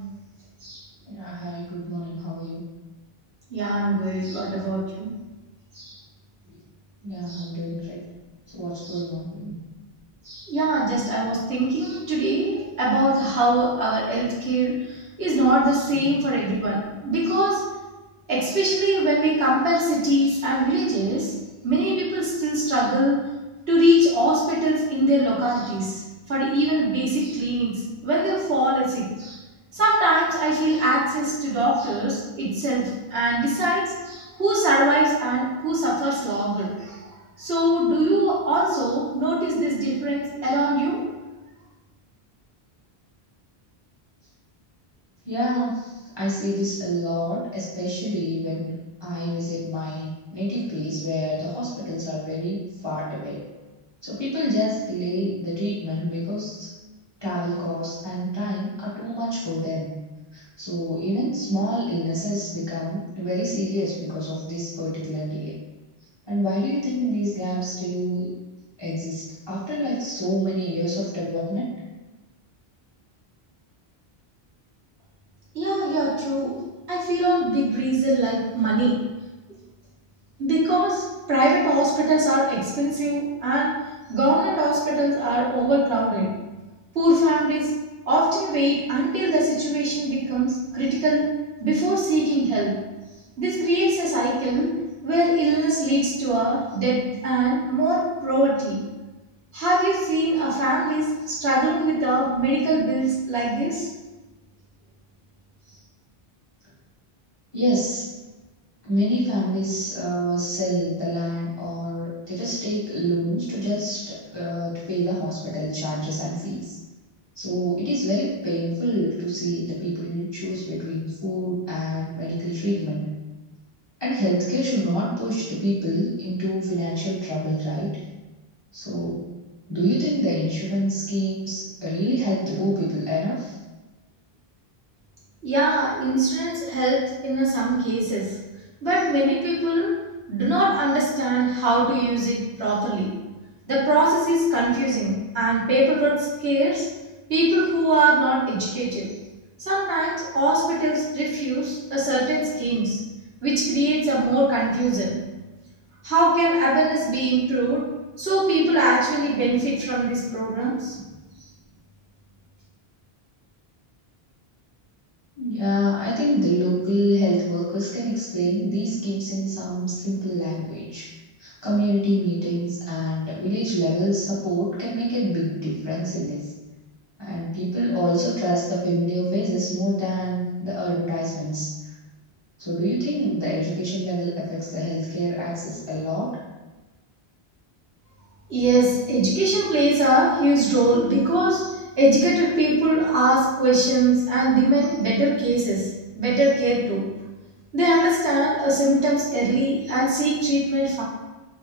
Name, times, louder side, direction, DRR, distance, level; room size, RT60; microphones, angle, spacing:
voice 1, 1.1-2.6 7.0-8.0 8.5-9.6 16.0-16.2 45.3-48.7 49.0-53.4 54.0-56.7 57.2-60.0 60.3-65.5 66.3-68.3 68.8-71.7 107.5-108.1 108.8-116.8 117.4-123.1 124.0-127.9 128.7-129.3 129.7-133.6 160.9-161.0 165.4-171.1 171.4-176.5 177.2-181.7 182.6-186.4, equal, 25° left, -9 dB, 1.0 m, -26 dB
voice 2, 3.5-5.1 5.7-5.9 7.3-7.5 8.8-9.0 10.2-17.6 18.3-21.3 21.6-23.2 23.7-26.0 26.3-29.4 29.7-37.0 37.4-41.0 75.5-76.6 76.9-79.0 80.4-83.7 84.1-86.3 86.9-87.7 88.1-91.3 91.6-92.7 93.4-94.7 95.0-98.8 99.5-103.9 135.4-138.4 138.8-140.0 140.3-143.1 143.7-146.8 147.3-149.1 149.6-153.0 153.4-155.2 156.0-157.8 158.2-160.9 188.5-195.9 196.1-197.0 197.7-201.0, right 1 dB, 85° right, -7 dB, 1.6 m, -22 dB
4.0 x 3.1 x 3.2 m, 1.1 s
omnidirectional pair, 1.0 m